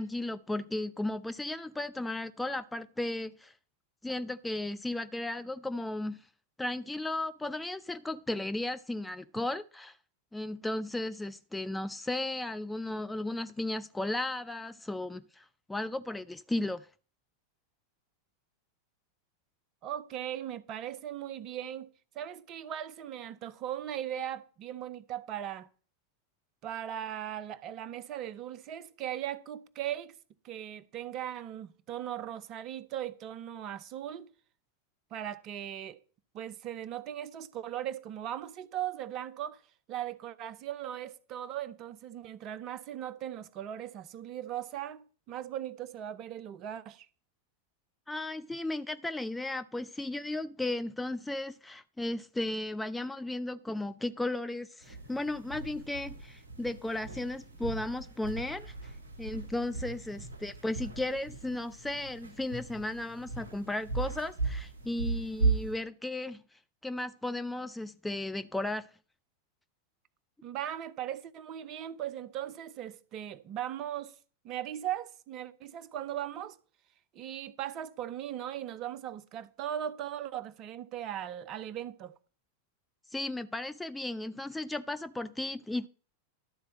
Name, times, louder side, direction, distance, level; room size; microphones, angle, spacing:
voice 1, 0.0-3.5 4.0-6.2 6.6-10.0 10.3-16.9 48.1-58.9 59.2-66.4 66.8-68.9 83.1-85.9, left 2 dB, 5° left, 0.4 m, -35 dB
voice 2, 19.8-21.9 22.1-25.7 26.6-30.1 30.4-34.3 35.1-36.0 36.3-39.6 39.9-47.1 70.4-74.1 74.4-76.6 77.1-82.1, right 11 dB, 35° right, 0.7 m, -38 dB
Walking and descend stairs (wood), 54.8-65.7, right 4 dB, 60° right, 1.4 m, -37 dB
12.0 x 4.3 x 7.2 m
figure-of-eight pair, 90°, 0 cm